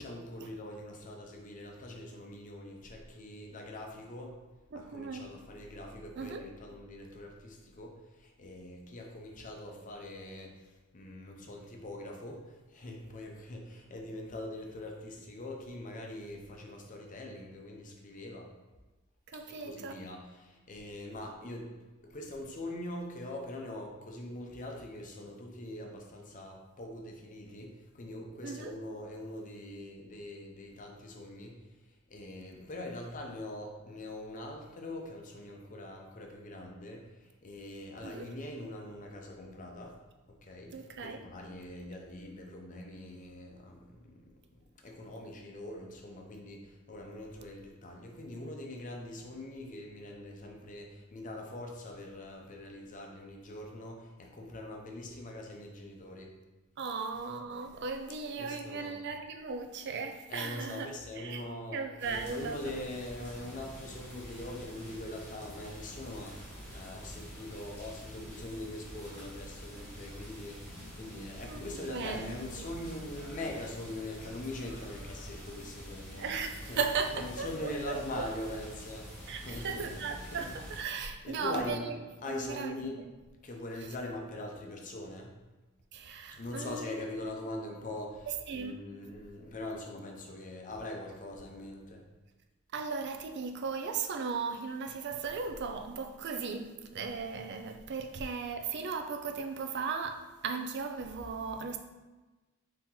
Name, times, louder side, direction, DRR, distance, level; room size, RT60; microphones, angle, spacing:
voice 1, 0.0-4.4 4.7-18.5 19.4-21.7 22.0-31.6 32.1-40.0 40.3-56.3 58.4-59.0 60.3-66.4 66.7-76.2 76.7-76.8 77.1-79.1 79.4-79.9 80.3-80.5 81.2-81.9 82.2-83.0 83.4-85.4 86.4-92.0, left 1 dB, 35° left, 1 dB, 0.6 m, -43 dB
voice 2, 4.7-5.3 6.2-6.4 19.3-20.0 28.4-28.7 38.0-38.3 40.7-41.2 56.8-61.4 61.7-62.7 71.5-72.4 76.2-78.0 79.3-81.9 82.2-82.9 85.9-87.0 88.5-88.8 92.7-101.8, right 5 dB, 50° right, 5 dB, 0.4 m, -37 dB
sound 1, 62.0-80.8, equal, 10° left, 1.3 m, -46 dB
4.3 x 2.8 x 3.7 m, 1.2 s
head